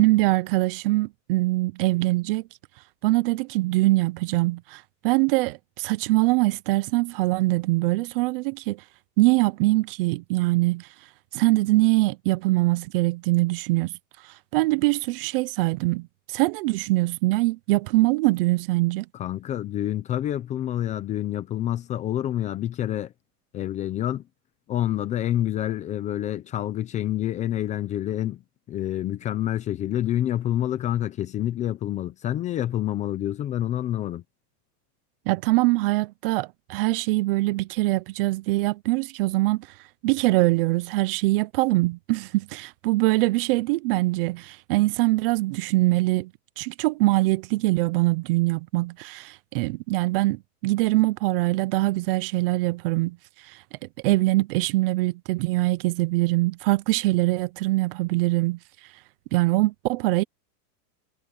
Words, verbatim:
Benim bir arkadaşım ım, evlenecek. Bana dedi ki düğün yapacağım. Ben de saçmalama istersen falan dedim böyle. Sonra dedi ki niye yapmayayım ki yani sen dedi niye yapılmaması gerektiğini düşünüyorsun. Ben de bir sürü şey saydım. Sen ne düşünüyorsun ya? Yapılmalı mı düğün sence? Kanka düğün tabii yapılmalı ya. Düğün yapılmazsa olur mu ya? Bir kere evleniyorsun. Onunla da en güzel e, böyle çalgı çengi, en eğlenceli, en e, mükemmel şekilde düğün yapılmalı kanka. Kesinlikle yapılmalı. Sen niye yapılmamalı diyorsun? Ben onu anlamadım. Ya tamam hayatta her şeyi böyle bir kere yapacağız diye yapmıyoruz ki o zaman bir kere ölüyoruz her şeyi yapalım. Bu böyle bir şey değil bence. Yani insan biraz düşünmeli. Çünkü çok maliyetli geliyor bana düğün yapmak. Ee, yani ben giderim o parayla daha güzel şeyler yaparım. Ee, Evlenip eşimle birlikte dünyayı gezebilirim. Farklı şeylere yatırım yapabilirim. Yani o, o parayı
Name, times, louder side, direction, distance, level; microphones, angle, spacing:
voice 1, 0.0-2.4 3.0-8.8 9.2-10.9 11.3-13.9 14.2-19.1 35.3-46.3 46.6-53.6 54.0-58.6 59.3-60.2, right 21 dB, 35° right, 0.5 m, -23 dB
voice 2, 19.1-23.1 23.5-24.2 24.7-28.4 28.7-34.2, left 12 dB, 15° left, 0.5 m, -27 dB
supercardioid pair, 150°, 50 cm